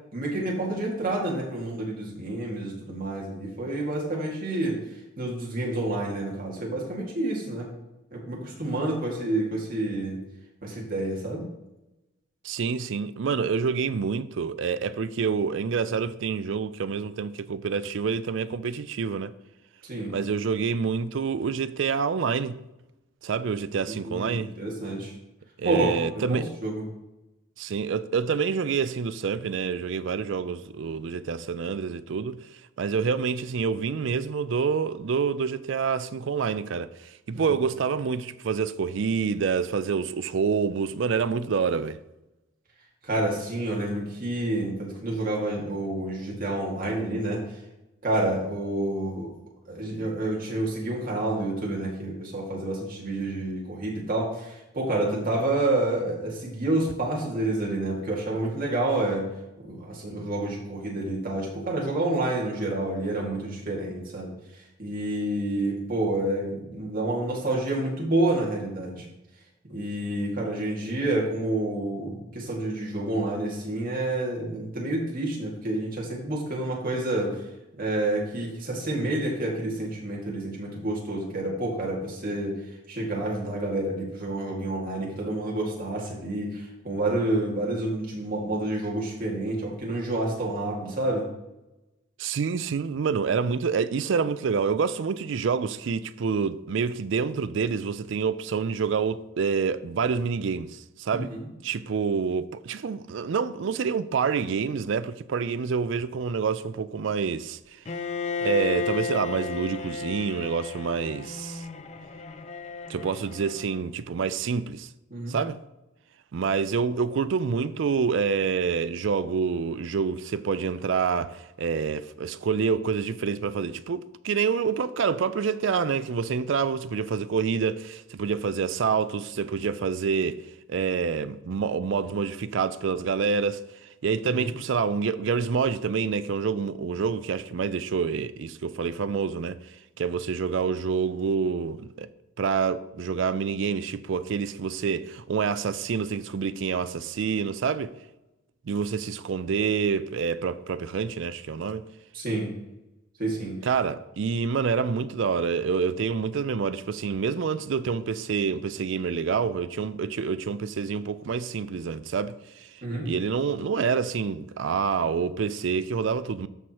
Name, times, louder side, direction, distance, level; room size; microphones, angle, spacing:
voice 1, 0.1-4.8 5.2-7.7 8.1-10.2 10.6-11.5 19.8-20.1 24.0-25.1 25.6-26.8 37.3-37.4 43.0-47.6 48.0-49.3 49.7-59.3 59.6-69.1 69.7-77.4 77.7-82.6 82.9-91.3 101.1-101.5 115.1-115.4 134.2-134.5 152.1-152.5 153.2-153.6 162.8-163.1, right 2 dB, 45° right, 2.1 m, -29 dB
voice 2, 12.4-19.3 20.1-22.6 23.2-24.5 25.6-26.5 27.6-32.4 32.8-42.0 92.2-101.3 101.6-107.6 108.4-111.6 112.9-114.9 115.3-115.6 116.3-130.4 130.7-139.6 140.0-142.1 142.4-147.9 148.7-151.8 153.6-166.5, right 6 dB, 65° right, 0.4 m, -27 dB
Bowed string instrument, 107.9-113.8, left 5 dB, 35° left, 0.4 m, -33 dB
13.0 x 4.7 x 3.0 m
head